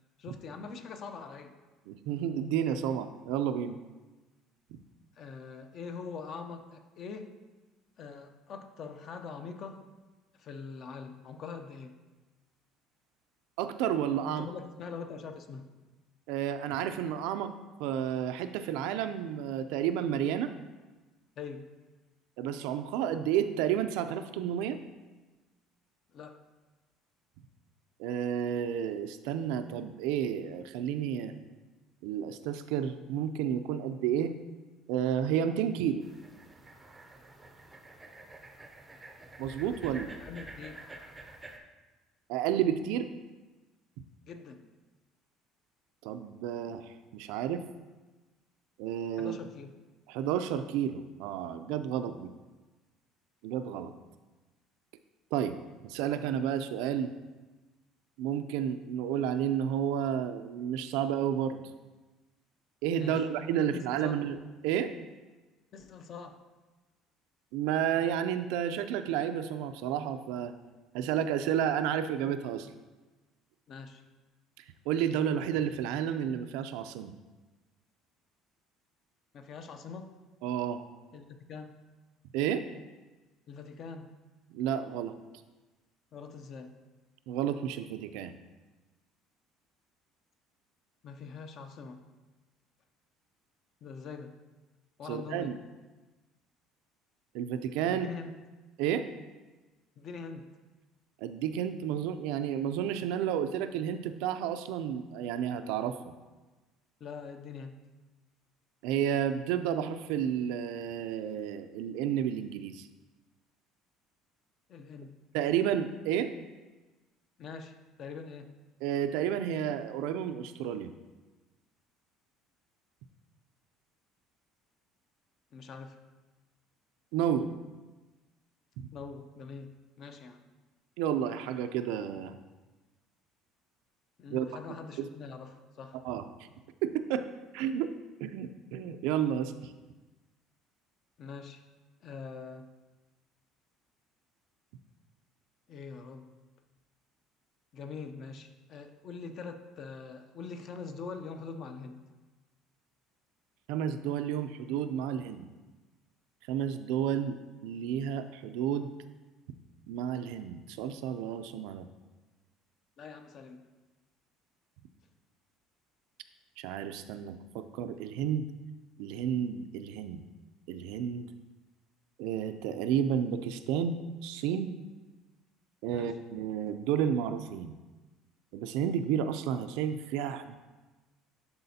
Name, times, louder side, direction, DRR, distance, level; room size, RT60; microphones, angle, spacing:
voice 1, 0.2-1.5 5.2-7.3 8.0-9.8 10.4-12.0 14.3-15.7 21.4-21.7 26.1-26.4 40.2-40.8 44.3-44.6 49.2-49.7 63.0-63.2 64.0-64.2 65.7-66.4 73.7-74.0 79.3-80.1 81.1-81.7 83.5-84.1 86.1-86.7 91.0-92.0 93.8-94.4 95.0-95.6 97.8-98.3 100.0-100.5 107.0-107.8 114.7-115.2 117.4-118.5 125.5-126.0 128.9-130.5 134.2-136.0 141.2-141.6 142.0-142.7 145.7-146.3 147.7-152.0 163.0-163.7 175.9-176.2, left 5 dB, 40° left, 7 dB, 0.5 m, -43 dB
voice 2, 1.9-3.8 13.6-14.5 16.3-17.5 17.8-20.5 22.4-24.8 28.0-31.3 32.0-34.3 34.9-36.0 39.4-40.1 42.3-43.1 46.0-47.6 48.8-49.4 50.1-52.3 53.4-53.9 55.3-55.6 55.8-57.1 58.2-61.6 62.8-64.4 64.6-64.9 67.5-70.5 70.9-72.7 74.9-77.1 80.4-80.8 82.3-82.6 84.5-85.1 87.3-88.3 95.1-95.6 97.3-98.1 98.8-99.1 101.2-106.0 108.8-112.9 115.3-116.3 118.8-120.9 127.1-127.5 131.0-132.4 134.3-134.5 135.0-135.1 136.0-136.3 136.8-137.3 137.5-137.9 138.2-139.5 153.7-155.5 156.5-157.4 157.6-158.9 159.9-161.9 166.6-168.5 169.0-170.2 170.7-171.3 172.2-174.7 175.8-177.7 178.5-180.6, right 9 dB, 90° right, 10 dB, 0.4 m, -31 dB
sound 1, 36.0-41.6, right 2 dB, 10° right, 0.5 m, -49 dB
10.5 x 4.1 x 2.7 m, 1.2 s
cardioid pair, 155°, 0 cm